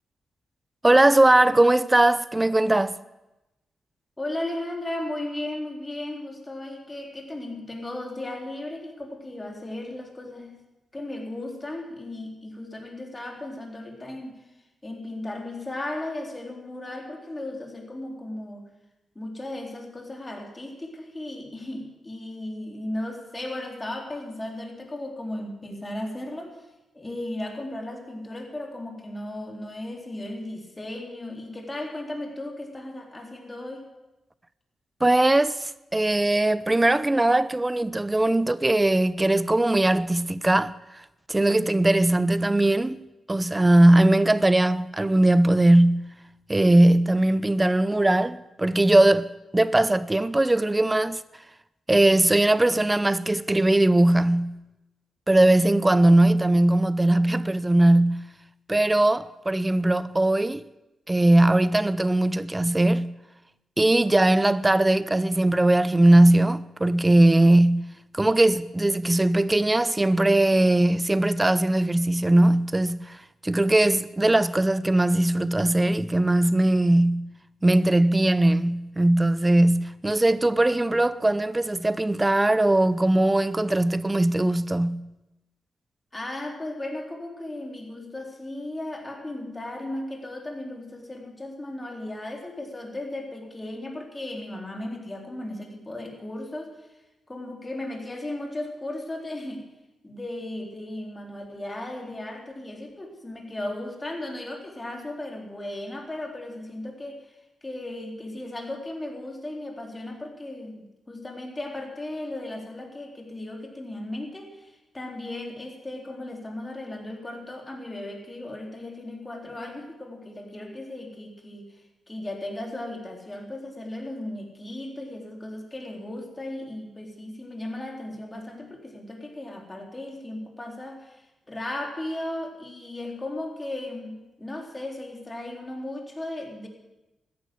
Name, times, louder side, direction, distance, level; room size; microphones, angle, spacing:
voice 1, 0.8-3.0 35.0-40.7 41.3-43.0 43.3-46.0 46.5-49.3 49.5-51.2 51.9-54.6 55.3-58.2 58.7-60.6 61.1-63.1 63.8-67.9 68.1-73.0 73.4-77.3 77.6-85.0, right 1 dB, 20° right, 0.7 m, -20 dB
voice 2, 4.2-10.7 10.9-14.4 14.8-18.7 19.2-26.7 26.9-33.9 86.1-96.9 97.3-99.7 100.0-136.7, left 1 dB, 25° left, 3.9 m, -36 dB
14.0 x 10.5 x 7.9 m
supercardioid pair, 45°, 0 cm